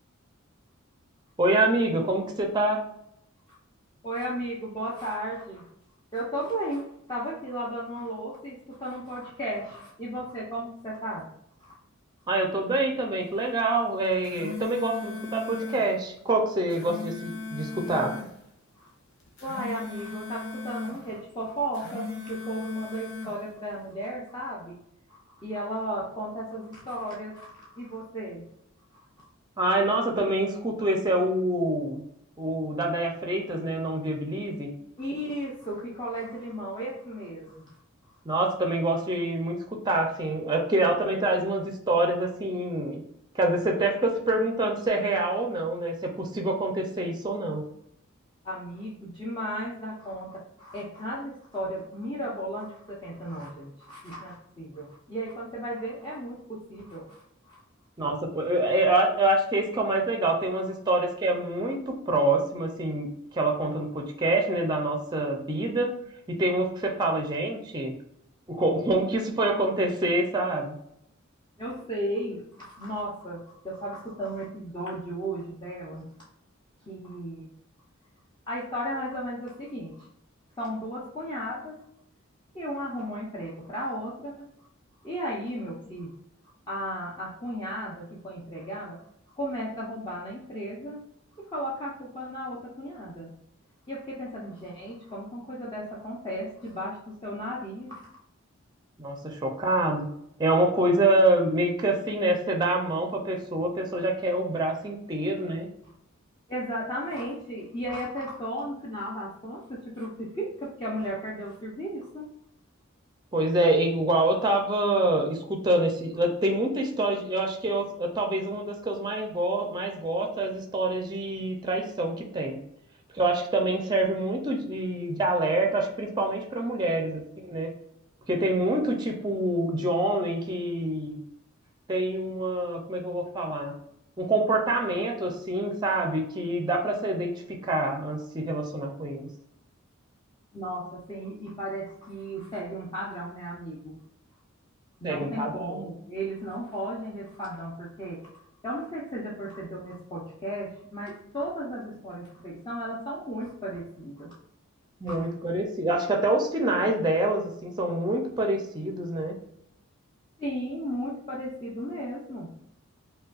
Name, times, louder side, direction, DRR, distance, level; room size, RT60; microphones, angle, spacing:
voice 1, 1.4-2.9 12.3-18.2 29.6-32.0 32.4-34.7 38.3-43.0 43.3-47.6 58.0-63.1 63.3-65.9 66.3-67.9 68.5-70.8 99.0-100.1 100.4-105.7 113.3-122.6 123.1-127.7 128.3-131.2 131.9-133.7 134.2-139.3 145.0-145.8 155.0-159.4, right 1 dB, 20° right, 3 dB, 0.5 m, -26 dB
voice 2, 4.0-5.7 6.1-11.2 11.6-11.8 18.8-18.9 19.4-24.8 25.1-28.4 28.9-29.3 35.0-37.7 48.4-57.6 71.6-76.0 76.9-77.5 78.5-80.1 80.6-81.8 82.5-84.3 85.0-86.1 86.7-89.0 89.4-91.0 91.4-93.3 93.9-98.1 106.5-112.3 140.5-144.0 145.0-148.2 148.6-154.3 155.1-155.2 160.4-162.5, equal, 20° left, -6 dB, 0.7 m, -35 dB
sound 1, 14.0-15.9 16.5-18.3 19.2-21.0 21.6-23.4, left 4 dB, 60° left, 0.9 m, -37 dB
5.1 x 2.2 x 2.4 m, 0.76 s
head